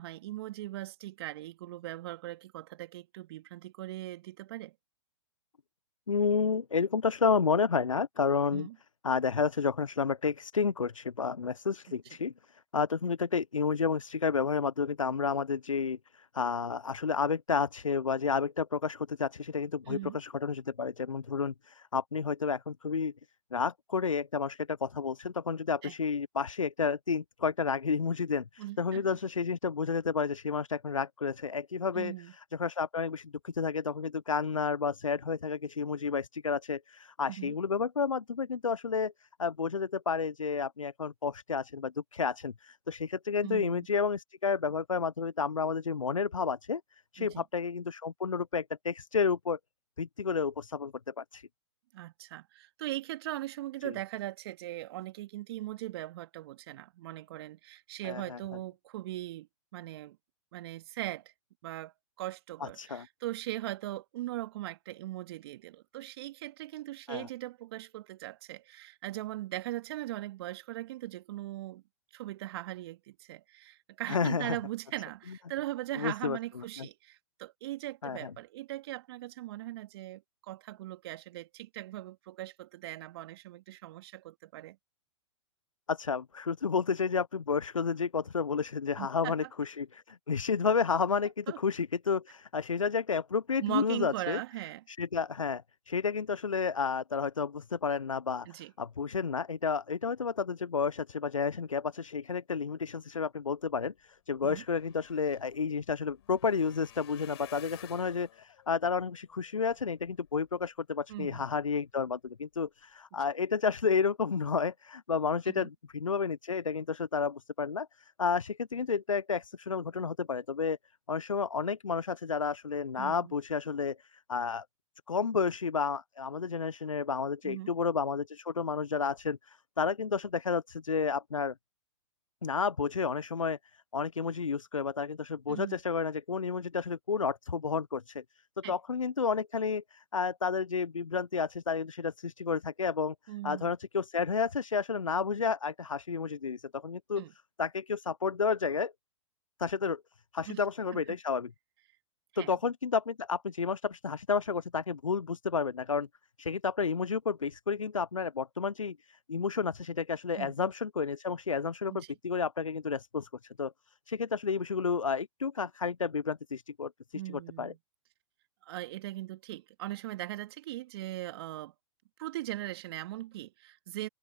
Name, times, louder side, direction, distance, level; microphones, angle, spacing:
voice 1, 0.0-4.7 8.5-8.8 19.9-20.2 25.8-25.9 28.6-29.0 31.9-32.3 37.3-37.5 43.4-43.9 47.2-47.4 51.9-59.5 59.7-60.2 60.5-61.3 61.6-71.8 72.1-84.8 89.0-89.5 91.5-91.6 93.6-94.8 98.4-98.7 104.4-104.6 111.1-111.4 113.1-113.2 115.5-115.7 123.0-123.3 127.4-127.7 135.5-135.8 138.6-138.8 143.3-143.7 147.2-147.3 150.5-150.6 151.1-151.2 152.3-152.5 160.3-160.5 161.9-162.2 167.1-167.8 168.6-171.7 172.2-174.1, right 15 dB, 50° right, 2.5 m, -40 dB
voice 2, 6.1-8.7 9.0-12.3 12.7-23.1 23.5-32.1 32.5-39.1 39.4-46.8 47.1-49.6 50.0-51.5 53.8-53.9 58.0-58.4 62.6-63.1 67.1-67.3 74.1-74.6 76.0-76.9 78.0-78.3 85.9-94.4 94.9-98.5 98.8-120.8 121.1-124.0 124.3-124.6 125.1-131.5 132.4-133.6 133.9-138.2 138.6-143.1 143.4-147.2 147.6-148.9 149.6-150.0 150.3-151.5 152.4-156.1 156.4-163.3 163.6-163.7 164.1-167.7, left 5 dB, 90° left, 0.7 m, -31 dB
sound 1, 104.0-104.1 104.3-110.7 111.2-111.7 112.1-112.3 112.6-112.7, left 13 dB, 55° left, 5.5 m, -55 dB
hypercardioid pair, 120°, 16 cm